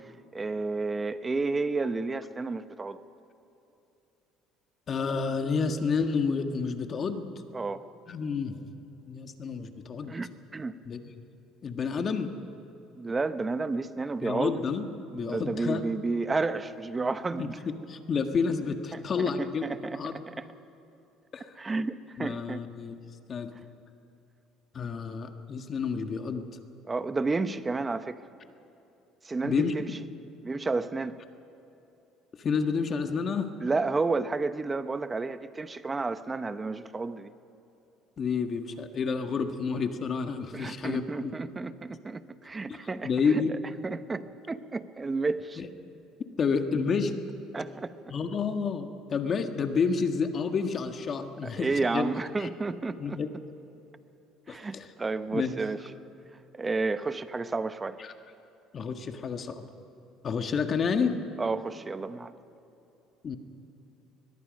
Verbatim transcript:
آه، ايه هي اللي ليها اسنان ومش بتعض؟ آه ليها اسنان وم- ومش بتعض. اه. مم، ليها اسنان ومش بتعض. ده البني ادم. لا، البني ادم ليه اسنان بيعض وبيعض. ده ده ده بيعض بي بي ده. بيقرقش مش بيعض. لا، في ناس بتطلع الجلد بالعض. آه استنى. آه ليه اسنان ومش بيعض. اه، وده بيمشي كمان على فكرة. السنان دي بيمشي. بتمشي. بيمشي على اسنانه. في ناس بتمشي على اسنانها. لا، هو الحاجة دي اللي انا بقول لك عليها دي بتمشي كمان على اسنانها اللي مش بتعض دي. ليه بيمشي على- ايه ده؟ غرب حماري بصراحه، انا مفيش حاجه بتمشي. ده ايه دي؟ المش. طب المشط. اه طب ماشي، ده بيمشي ازاي؟ اه بيمشي على الشعر. ايه ماشي يا عم؟ حلو. طيب بص يا ماشي. باشا. آه، خش في حاجة صعبة شوية. اخش في حاجه صعبه. اخش لك انا يعني. اه، خش يلا يا معلم.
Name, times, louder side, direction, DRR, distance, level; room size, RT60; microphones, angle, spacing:
voice 1, 0.3-3.0 7.5-7.8 10.1-10.8 13.0-14.6 15.1-17.6 18.9-20.5 21.6-22.6 26.9-28.2 29.2-29.9 30.4-31.2 33.6-37.3 40.5-43.6 43.8-45.6 47.5-47.9 51.4-53.2 54.5-55.8 56.5-58.0 61.4-62.3, right 3 dB, 20° right, 12 dB, 0.9 m, -31 dB
voice 2, 4.9-7.3 8.1-8.6 9.1-10.1 10.8-11.1 11.6-12.3 14.2-14.9 15.1-15.8 17.4-17.5 17.9-19.6 19.9-20.2 21.3-21.6 22.2-23.0 23.3-23.5 24.7-26.4 29.4-29.7 32.4-33.5 38.2-41.3 42.7-43.5 45.6-45.7 46.4-47.1 48.1-51.7 51.9-52.1 52.4-52.5 53.0-53.3 54.5-54.9 55.3-55.6 58.0-58.1 58.7-59.7 60.2-61.2 63.2-63.4, left 5 dB, 40° left, 6 dB, 1.6 m, -29 dB
22.5 x 21.0 x 5.4 m, 3.0 s
supercardioid pair, 100°, 0 cm